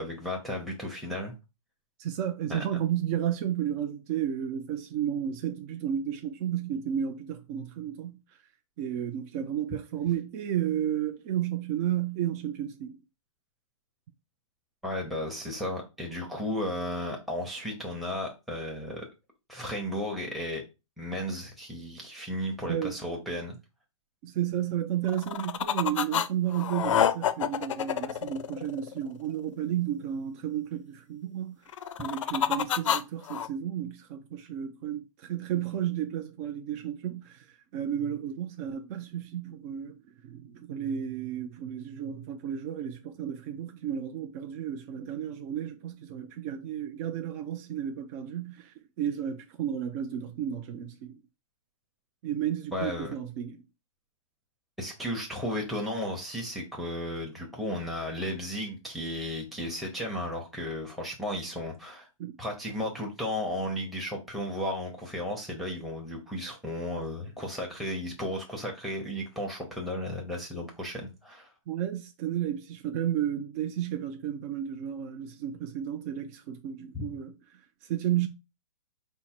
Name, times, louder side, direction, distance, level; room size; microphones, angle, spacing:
voice 1, 0.0-1.3 2.5-2.6 14.8-19.1 19.5-20.6 21.0-23.6 52.7-53.1 54.8-62.1 62.4-71.5 76.9-77.0, left 1 dB, ahead, 0.7 m, -34 dB
voice 2, 2.0-8.2 8.8-13.0 22.6-23.0 24.2-31.6 32.0-40.0 40.2-51.2 52.2-53.6 62.2-62.3 71.7-78.3, right 10 dB, 30° right, 0.4 m, -32 dB
sound 1, 25.1-26.3 26.5-29.0 31.7-33.5, left 9 dB, 70° left, 0.5 m, -28 dB
4.5 x 2.0 x 4.3 m
hypercardioid pair, 145°, 17 cm